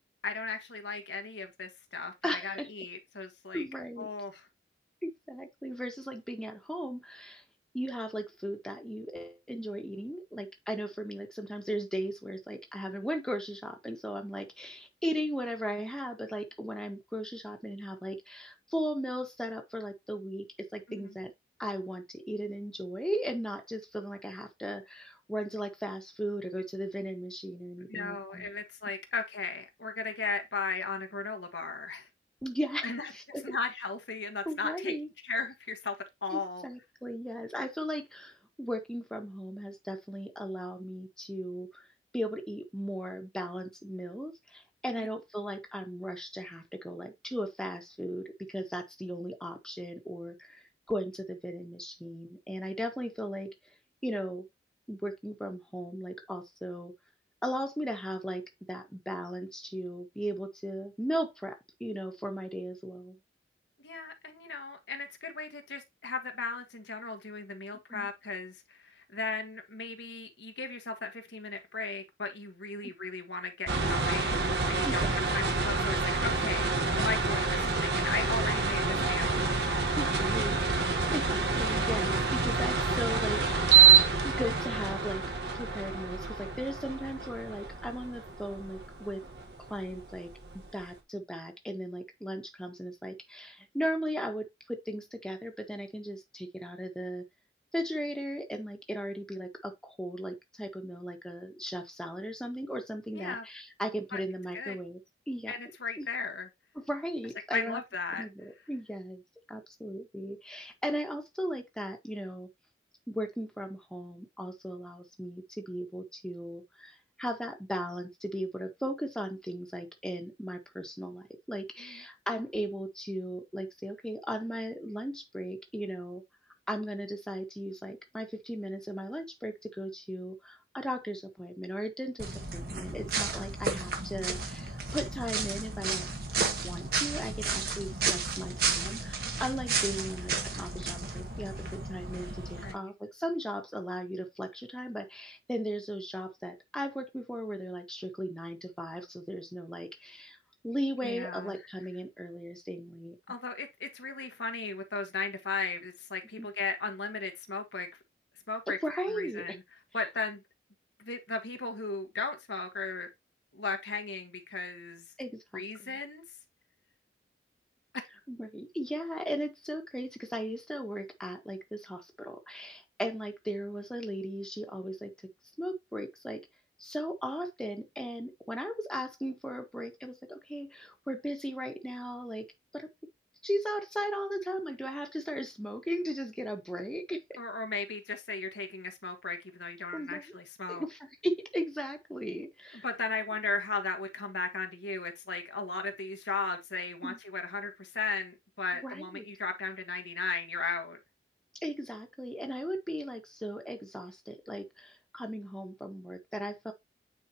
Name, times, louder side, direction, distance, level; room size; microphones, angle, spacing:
voice 1, 0.2-3.6 4.0-4.4 20.9-21.2 27.9-32.1 32.8-33.1 33.4-34.9 35.2-36.0 36.2-36.6 45.0-45.1 63.8-74.4 74.7-76.7 77.0-79.4 103.2-103.4 104.1-104.2 104.5-104.8 105.5-106.5 107.5-108.2 121.8-122.0 142.6-142.9 151.0-151.6 153.3-157.9 158.5-158.8 159.1-159.6 159.9-160.4 161.0-163.1 163.5-165.0 165.5-166.2 187.4-190.8 192.7-201.0, left 4 dB, 85° left, 1.6 m, -36 dB
voice 2, 2.2-2.7 3.5-4.1 5.0-7.4 7.7-21.3 21.6-28.5 32.4-33.4 34.4-35.1 36.3-41.9 42.1-53.5 54.0-54.5 54.9-56.9 57.4-63.2 67.9-68.1 72.8-72.9 74.8-75.2 80.0-85.2 85.5-89.2 89.7-90.3 90.7-97.2 97.7-105.0 105.3-105.5 106.0-106.1 106.7-107.8 108.1-109.2 109.5-112.5 113.1-126.2 126.7-136.1 136.6-150.4 150.6-153.2 156.4-156.5 158.7-159.6 165.2-165.9 168.3-175.1 175.6-176.4 176.8-182.5 182.7-182.9 183.4-187.4 189.9-190.2 190.7-192.9 197.0-197.2 198.7-199.2 201.6-206.7, equal, 5° left, 1.4 m, -37 dB
sound 1, 73.7-90.8, right 5 dB, 75° right, 1.4 m, -27 dB
sound 2, 132.2-142.7, right 4 dB, 55° right, 1.7 m, -33 dB
9.1 x 4.5 x 3.0 m
head